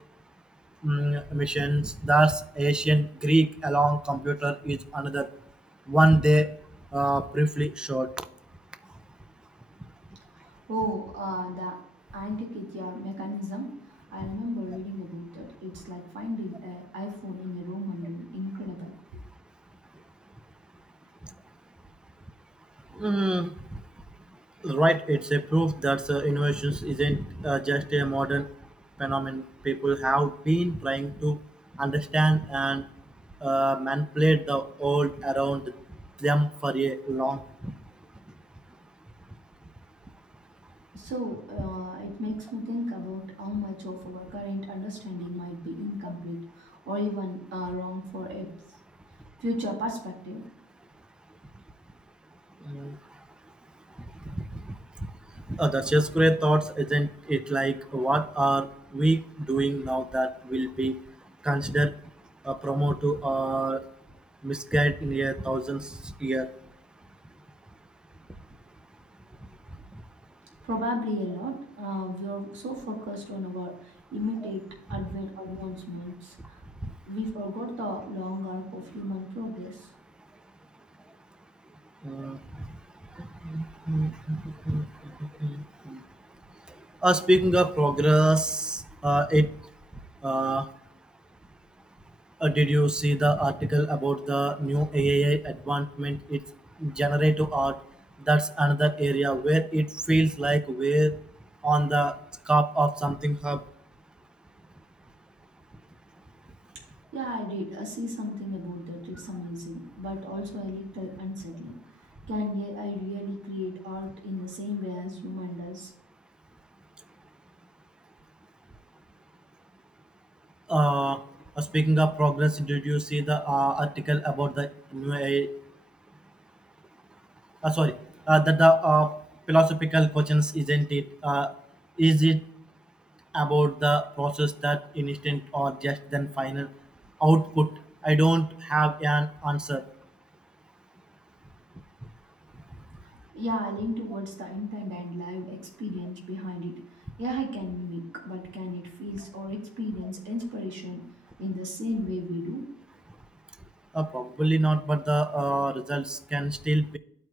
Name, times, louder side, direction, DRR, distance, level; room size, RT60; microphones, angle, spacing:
voice 1, 0.8-5.3 5.9-6.5 6.9-8.2 22.9-23.5 24.6-28.5 29.0-31.4 31.8-32.9 33.4-35.6 36.2-37.7 52.6-53.0 54.2-54.7 55.5-59.2 59.5-61.0 61.4-61.9 62.4-63.8 64.4-66.5 69.9-70.0 76.8-76.9 82.0-82.7 83.2-86.0 87.0-89.5 90.2-90.7 92.4-96.4 96.8-97.8 98.2-101.1 101.6-102.2 102.5-103.6 120.7-121.2 121.6-125.5 127.6-128.0 128.3-129.2 129.5-131.5 132.0-132.4 133.3-136.7 137.2-137.7 138.0-139.8 153.9-157.0, right 1 dB, 5° right, 12 dB, 0.5 m, -25 dB
voice 2, 10.4-11.8 12.1-13.7 14.1-18.9 40.9-48.5 49.4-50.4 70.6-76.6 77.1-79.9 107.1-111.8 112.3-115.9 143.3-146.8 147.2-151.0 151.4-152.7, left 1 dB, 70° right, 0 dB, 2.1 m, -34 dB
13.5 x 4.6 x 2.2 m, 0.76 s
cardioid pair, 90°, 20 cm